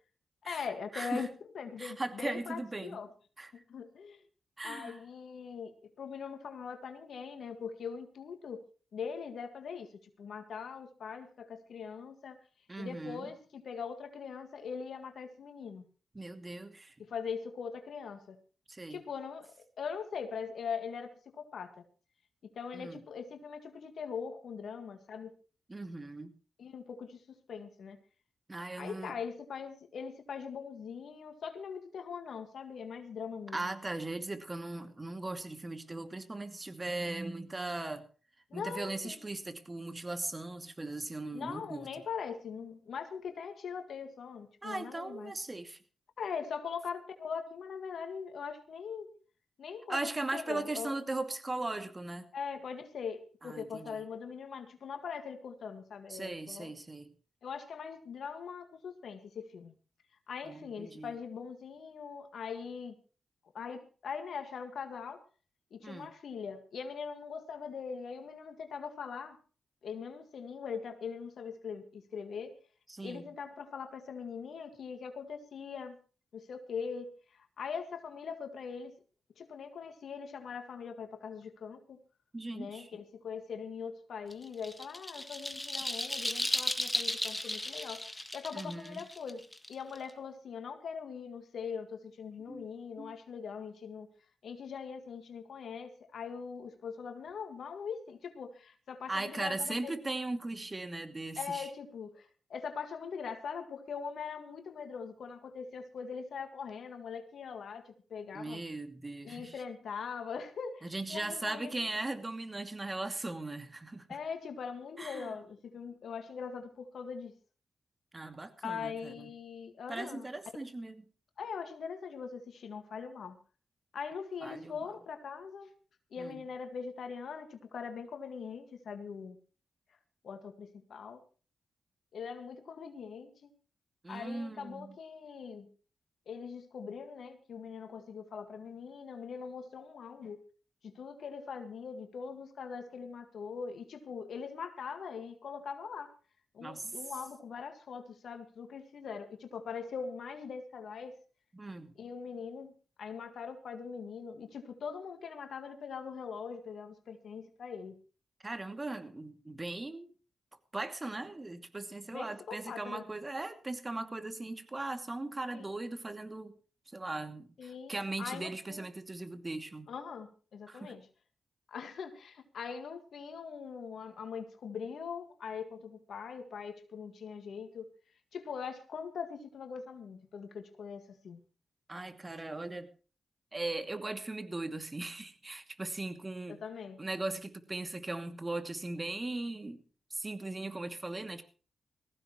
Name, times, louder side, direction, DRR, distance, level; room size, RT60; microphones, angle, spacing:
voice 1, 0.4-1.3 1.5-3.1 3.5-4.2 4.6-8.6 8.9-9.9 10.2-12.4 12.8-15.8 17.0-18.4 18.9-19.5 19.8-21.8 22.5-25.3 26.6-28.0 28.8-33.6 38.5-39.2 41.3-45.3 46.2-49.1 49.6-50.9 52.3-56.7 57.4-59.7 60.3-63.0 63.5-65.2 65.7-69.4 69.8-72.6 73.0-76.0 76.3-79.0 79.4-82.0 82.5-88.1 88.3-94.1 94.4-99.9 101.4-108.6 109.2-110.8 111.1-111.9 114.1-117.3 118.6-120.3 121.4-123.4 123.9-125.7 126.1-129.4 130.2-131.2 132.1-133.5 134.1-135.7 136.3-140.4 140.8-146.1 146.5-151.2 152.0-158.0 162.1-163.0 165.5-165.7 167.6-168.8 169.9-171.1 171.7-177.9 178.3-181.4 186.5-187.0, left 6 dB, 75° left, 7 dB, 1.8 m, -42 dB
voice 2, 0.9-1.3 1.8-3.0 3.4-3.5 4.6-5.0 12.7-13.3 16.1-16.9 18.7-19.0 22.7-23.0 25.7-26.3 28.5-29.1 33.5-38.1 38.5-41.9 44.6-45.8 49.9-52.3 53.4-54.0 56.1-57.1 60.4-61.1 65.8-66.1 72.9-73.3 82.3-82.9 88.5-89.1 92.5-92.6 93.0-93.1 99.1-101.7 108.3-109.5 110.8-114.2 115.0-115.4 118.1-119.3 119.9-121.1 124.4-124.9 126.2-126.5 134.0-135.0 146.6-146.9 151.5-151.9 158.4-160.1 160.7-166.5 166.9-169.9 170.7-171.0 181.9-182.9 183.5-186.6 187.0-189.8 190.1-191.4, right 2 dB, 30° right, 8 dB, 2.5 m, -39 dB
sound 1, 84.3-90.1, left 1 dB, 10° left, 1.8 m, -35 dB
19.0 x 15.5 x 3.1 m, 0.36 s
supercardioid pair, 45°, 0 cm